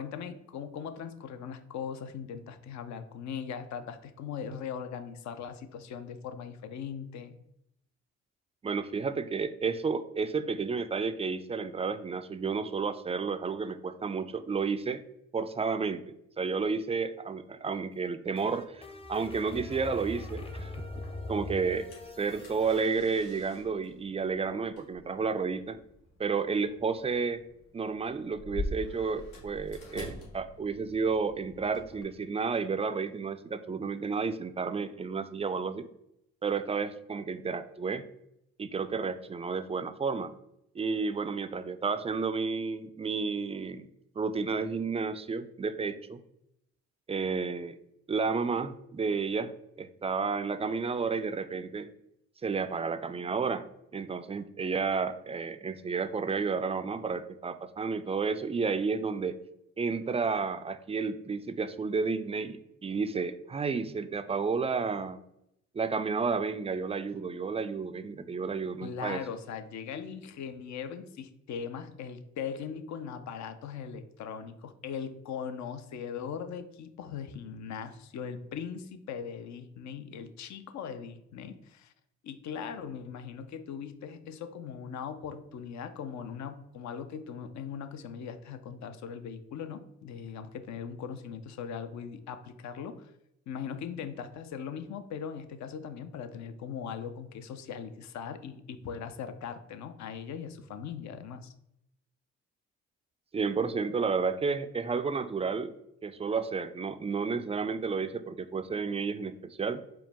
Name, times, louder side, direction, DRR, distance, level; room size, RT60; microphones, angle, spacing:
voice 1, 0.0-7.4 68.8-81.9 82.2-93.1 93.5-101.5, left 7 dB, 60° left, 10 dB, 0.6 m, -40 dB
voice 2, 8.6-15.0 15.3-18.8 19.1-21.9 22.2-25.8 26.2-27.4 27.7-35.9 36.4-38.1 38.6-40.3 40.8-43.9 44.2-46.2 47.1-47.8 48.1-49.5 49.8-51.9 52.4-53.6 53.9-59.4 59.8-65.2 65.7-69.2 103.3-105.7 106.0-109.8, right 5 dB, 20° right, 11 dB, 0.3 m, -31 dB
sound 1, 17.9-22.9, left 2 dB, 20° left, 0.7 m, -42 dB
door open close suction air tight, 20.9-32.0, left 2 dB, 80° left, 1.3 m, -45 dB
4.6 x 2.2 x 3.4 m, 0.80 s
hypercardioid pair, 50°, 32 cm